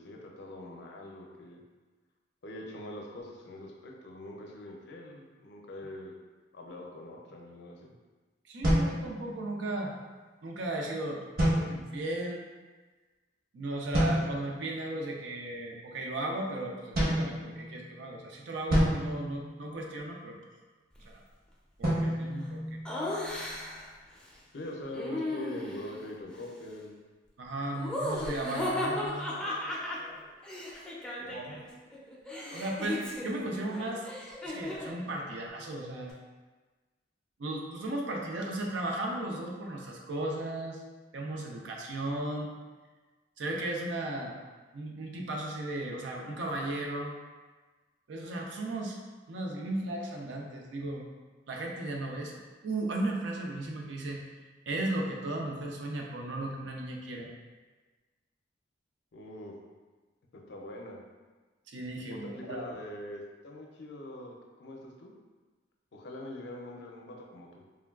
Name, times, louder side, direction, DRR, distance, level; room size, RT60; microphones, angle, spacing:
voice 1, 0.0-1.6 2.4-6.1 6.5-7.9 24.5-27.0 31.2-31.4 33.4-33.5 59.1-59.5 60.3-61.0 62.1-65.1 65.9-67.6, left 1 dB, 65° left, 0 dB, 0.4 m, -43 dB
voice 2, 8.5-9.9 10.4-12.4 13.5-20.4 21.0-21.2 21.8-22.8 27.4-29.3 31.3-31.6 32.5-34.0 34.4-36.1 37.4-40.8 41.1-42.5 43.4-44.4 44.7-47.2 48.1-49.0 49.3-51.1 51.5-52.3 52.6-54.2 54.7-57.3 61.7-62.6, right 1 dB, 80° right, 0 dB, 0.5 m, -36 dB
sound 1, 8.6-9.7 11.4-12.2 13.9-14.6 17.0-18.0 18.7-20.2 21.8-23.3, equal, 55° right, 0.8 m, -30 dB
Laughter, 22.8-23.9 24.9-26.0 27.7-31.6 31.9-35.0, left 1 dB, 5° left, 0.4 m, -36 dB
3.3 x 2.2 x 2.3 m, 1.3 s
head